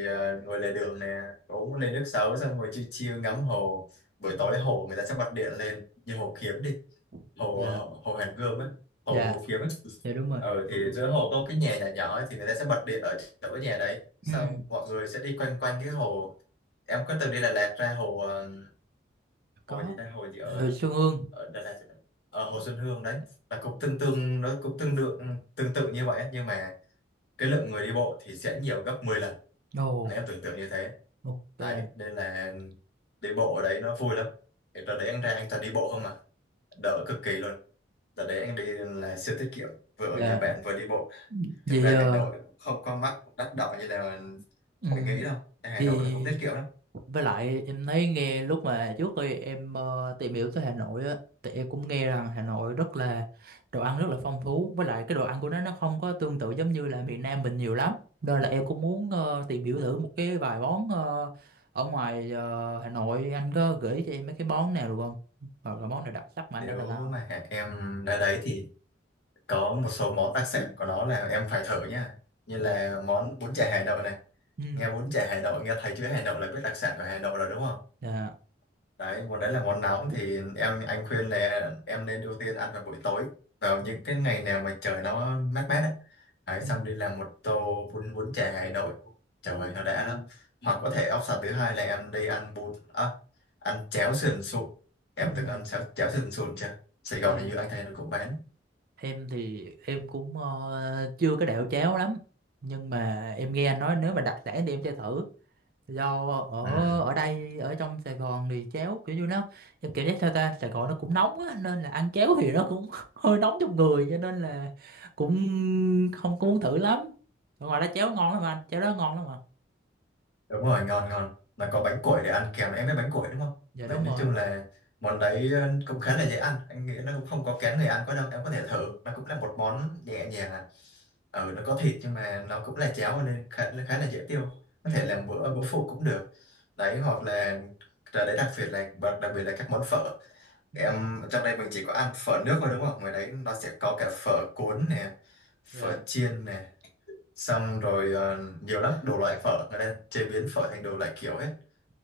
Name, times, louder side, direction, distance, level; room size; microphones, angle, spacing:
voice 1, 0.0-3.8 4.2-6.8 7.4-8.7 9.1-9.9 10.4-14.0 14.3-16.3 16.9-18.7 19.7-20.7 21.4-21.8 22.3-23.2 23.5-26.7 27.4-29.3 30.0-30.9 31.6-32.7 33.2-34.3 34.7-36.1 36.8-37.5 38.2-41.3 41.7-42.3 42.6-44.4 44.9-45.4 45.6-46.7 66.6-68.7 69.5-72.1 72.5-74.2 74.7-77.8 79.0-83.3 83.6-86.0 86.5-89.0 89.4-90.2 90.6-93.1 93.6-94.7 95.2-96.7 97.0-98.4 106.6-107.0 120.5-121.3 121.6-123.5 123.9-124.6 125.0-130.9 131.3-134.5 134.8-136.2 136.8-137.7 138.1-140.1 140.4-145.1 145.7-146.7 147.1-151.5, left 1 dB, 60° left, 1.3 m, -30 dB
voice 2, 10.0-10.4 10.7-10.9 14.3-14.6 19.7-19.9 20.4-21.3 29.7-30.2 31.2-31.9 40.1-40.4 41.3-42.2 44.8-45.2 45.8-46.4 47.1-51.2 51.4-61.3 61.7-65.2 65.6-66.2 66.5-67.1 72.6-72.8 74.6-74.9 78.0-78.3 86.6-86.8 95.2-95.6 97.3-97.4 99.0-102.2 102.6-105.2 105.9-117.1 117.6-119.4 123.7-124.3 134.9-135.0 140.7-141.0 145.7-145.9, right 3 dB, 55° right, 0.5 m, -29 dB
3.1 x 2.1 x 3.9 m
head